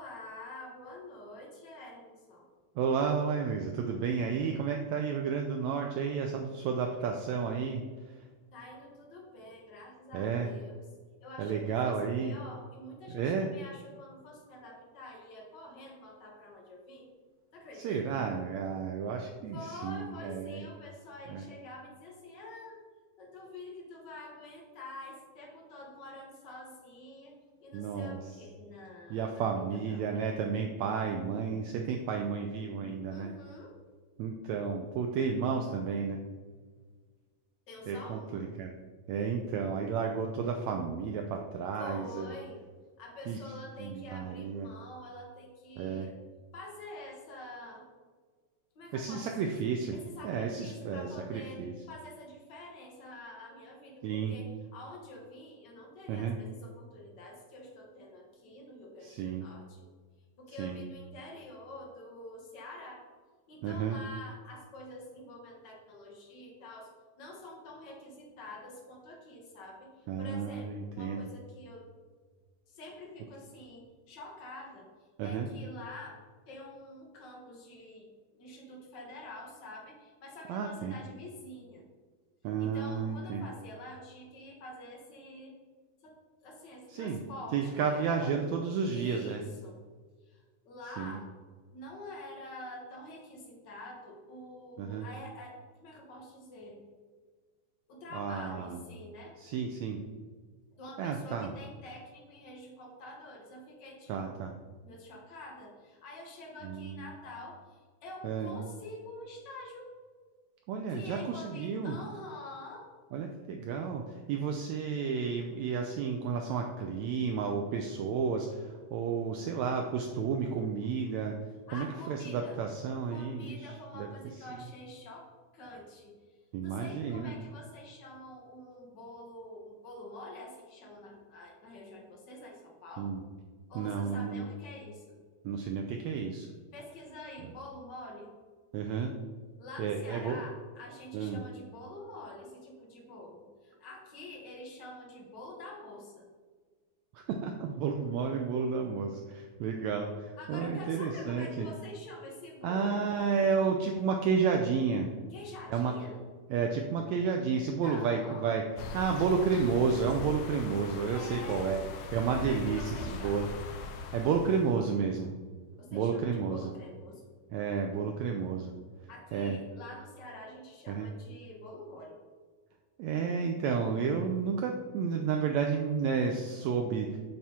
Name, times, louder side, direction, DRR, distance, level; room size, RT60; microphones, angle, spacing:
voice 1, 0.0-2.5 8.5-10.9 11.2-17.1 17.5-18.3 19.5-22.8 23.2-27.3 27.6-30.0 33.1-33.7 37.7-38.5 41.8-42.6 43.0-46.1 46.5-47.9 48.7-49.5 49.9-59.8 60.4-63.0 63.5-71.9 72.7-74.8 75.2-76.2 76.5-81.8 82.6-85.6 86.0-86.1 86.4-88.5 88.9-89.8 90.2-91.3 91.7-96.8 97.9-99.3 100.7-104.4 104.8-109.9 110.9-112.9 121.7-122.6 123.1-126.1 126.6-133.1 133.7-135.2 136.7-138.3 139.6-146.2 150.4-153.0 155.3-156.2 157.8-158.5 161.1-161.7 162.3-163.6 165.8-167.2 169.1-172.2, left 1 dB, 50° left, -1 dB, 1.3 m, -47 dB
voice 2, 2.8-7.8 10.1-10.5 11.4-12.3 13.1-13.5 17.7-20.6 21.3-21.5 27.7-28.2 29.1-33.3 34.2-36.2 37.9-38.8 39.1-42.3 43.3-43.4 43.8-44.7 45.8-46.1 48.9-50.0 50.2-51.7 54.0-54.4 56.1-56.4 59.0-59.4 60.6-60.8 63.6-64.0 70.1-71.2 75.2-75.5 80.5-81.0 82.4-83.5 86.9-87.2 87.5-89.4 91.0-91.2 94.8-95.1 98.1-98.8 99.4-100.0 101.0-101.6 104.1-104.5 106.6-107.1 108.2-108.6 110.7-112.0 113.1-121.4 121.7-123.6 123.9-124.1 126.5-127.3 133.0-133.2 133.7-134.4 135.4-136.5 138.7-139.1 139.8-140.4 141.1-141.4 147.1-151.7 152.6-155.1 155.7-155.9 156.5-158.6 158.9-161.8 162.1-163.5 164.1-165.3 165.9-166.7 167.5-168.7 169.3-169.6 170.9-171.1 173.0-177.2, right 6 dB, 90° right, 3 dB, 1.6 m, -31 dB
sound 1, 158.8-164.9, left 3 dB, 80° left, 2.2 m, -41 dB
9.0 x 3.5 x 4.3 m, 1.5 s
omnidirectional pair, 3.8 m